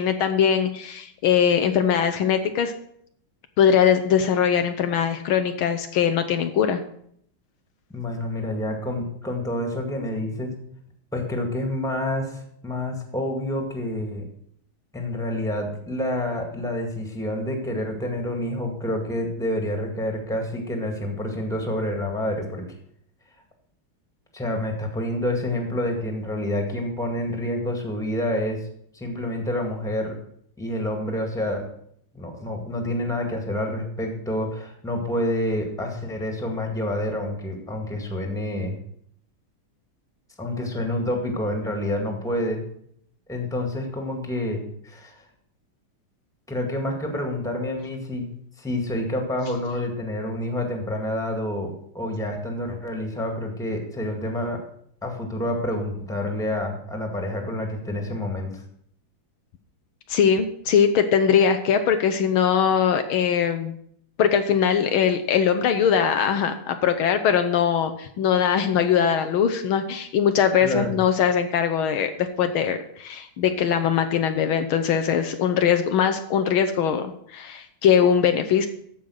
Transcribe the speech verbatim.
tiene también eh, enfermedades genéticas, podría des desarrollar enfermedades crónicas que no tienen cura. Bueno, mira, ya con, con todo eso que me dices, pues creo que es más, más obvio que en realidad la, la decisión de querer tener un hijo creo que debería recaer casi que en el cien por ciento sobre la madre, porque, o sea, me estás poniendo ese ejemplo de que en realidad quien pone en riesgo su vida es simplemente la mujer y el hombre, o sea, no, no, no tiene nada que hacer al respecto, no puede hacer eso más llevadero, aunque, aunque suene, aunque suene utópico, en realidad no puede. Entonces, como que creo que más que preguntarme a mí si, si soy capaz o no de tener un hijo a temprana edad o, o ya estando realizado, creo que sería un tema a futuro a preguntarle a, a la pareja con la que esté en ese momento. Sí, sí, te tendrías que, porque si no, eh, porque al final el, el hombre ayuda a, a procrear, pero no, no da, no ayuda a dar a luz, ¿no? Y muchas veces Claro. no se hacen cargo de, después de, de que la mamá tiene al bebé, entonces es un riesgo, más un riesgo que un beneficio.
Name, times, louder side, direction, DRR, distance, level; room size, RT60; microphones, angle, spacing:
voice 1, 0.0-2.7 3.6-6.8 60.1-63.7 64.2-78.7, left 8 dB, 75° left, 8 dB, 1.5 m, -21 dB
voice 2, 7.9-10.5 11.1-14.2 14.9-22.6 24.3-28.6 28.9-30.1 30.6-31.7 32.1-38.8 40.4-42.6 43.3-45.2 46.5-48.3 48.6-54.6 55.0-58.6 70.6-70.9, left 1 dB, ahead, 3 dB, 1.7 m, -28 dB
14.0 x 5.5 x 6.3 m, 0.68 s
omnidirectional pair, 2.4 m